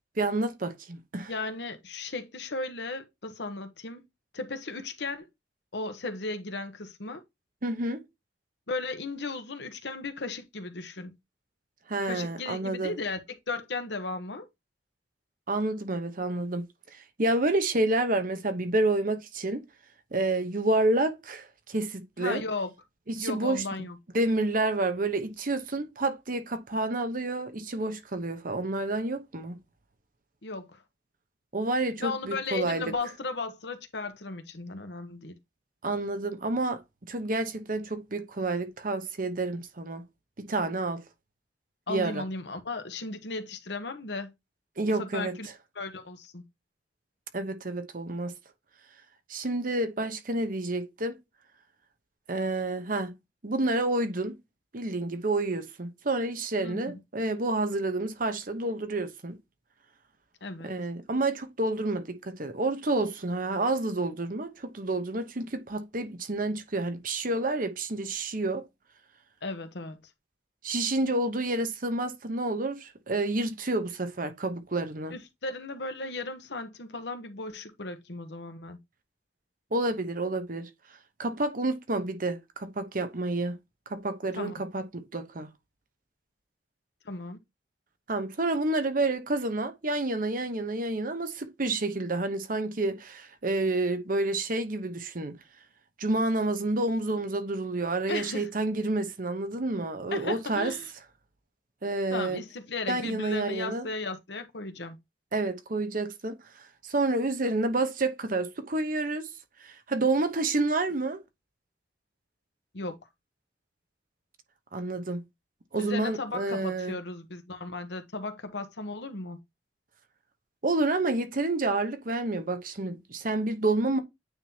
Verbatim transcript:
Bir anlat bakayım. Yani şu şekli şöyle nasıl anlatayım? Tepesi üçgen, o sebzeye giren kısmı. Hı hı. Böyle ince uzun üçgen bir kaşık gibi düşün. He, Kaşık gi- gibi değil de anladım. yani dikdörtgen devamı. Anladım, evet, anladım. Ya böyle şeyler var mesela biber oymak için e, yuvarlak Ha kesitli yok. içi Yok, boş ondan yok. demirler var. Böyle itiyorsun, pat diye kapağını alıyor, içi boş kalıyor falan. Onlardan yok mu? Yok. O var ya, Ve çok onu büyük böyle elimle kolaylık. bastıra bastıra çıkartırım içinden, önemli değil. Anladım ama çok, gerçekten çok büyük kolaylık, tavsiye ederim sana. Bir tane al bir Alayım ara. alayım ama şimdikini yetiştiremem de bu Yok, seferki evet. böyle olsun. Evet, evet, olmaz. Şimdi başka ne diyecektim? Ee, ha, bunlara oydun. Bildiğin gibi oyuyorsun. Sonra Hı hı. içlerini e, bu hazırladığımız harçla dolduruyorsun. Evet. Ee, ama çok doldurma, dikkat et. Orta olsun, ha, az da doldurma, çok da doldurma. Çünkü patlayıp içinden çıkıyor. Hani pişiyorlar ya, pişince şişiyor. Evet, evet. Şişince olduğu yere sığmazsa ne olur? Ee, yırtıyor bu sefer kabuklarını. Üstlerinde böyle yarım santim falan bir boşluk bırakayım o zaman ben. Olabilir, olabilir. Kapak unutma, bir de kapak yapmayı. Kapaklarını Tamam. kapat mutlaka. Tamam. Tamam. Sonra bunları böyle kazana yan yana yan yana yan yana, ama sık bir şekilde, hani sanki e, böyle şey gibi düşün. Cuma namazında omuz omuza duruluyor. Araya şeytan girmesin, anladın mı? O, o tarz e, Tamam, yan istifleyerek yana yan birbirlerine yana. yaslaya yaslaya koyacağım. Evet, koyacaksın. Sonra üzerine basacak kadar su koyuyoruz. Ha, dolma taşın var mı? Yok. Anladım. O Üzerine zaman tabak e, kapatıyoruz biz normalde. Tabak kapatsam olur mu? olur ama yeterince ağırlık vermiyor. Bak şimdi sen bir dolma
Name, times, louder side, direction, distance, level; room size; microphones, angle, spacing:
voice 1, 0.2-1.3 7.6-8.0 11.9-12.9 15.5-19.6 20.1-22.4 23.1-23.6 24.1-29.6 31.5-32.9 35.8-40.0 40.4-41.0 41.9-42.2 44.8-45.3 47.3-48.3 49.3-51.2 52.3-53.1 53.4-54.4 54.7-59.4 60.6-68.6 70.6-75.1 79.7-80.7 81.2-83.6 83.9-85.5 88.1-95.4 96.0-100.7 101.8-102.4 102.9-103.9 105.3-109.3 109.6-111.2 114.7-115.2 115.7-116.9 120.6-124.0, right 2 dB, 50° right, 1.0 m, -29 dB
voice 2, 1.3-4.1 4.3-5.3 5.7-7.2 8.7-11.1 12.0-13.2 13.5-14.5 22.2-22.7 23.2-24.0 30.4-30.8 32.0-35.3 41.9-44.3 44.9-45.5 45.8-46.4 56.6-57.0 60.4-60.7 69.4-70.0 75.1-78.8 84.4-84.5 87.0-87.4 98.1-98.5 100.1-100.9 102.1-105.0 112.7-113.0 115.8-119.4, left 3 dB, 75° left, 1.1 m, -35 dB
9.0 x 3.7 x 2.8 m
head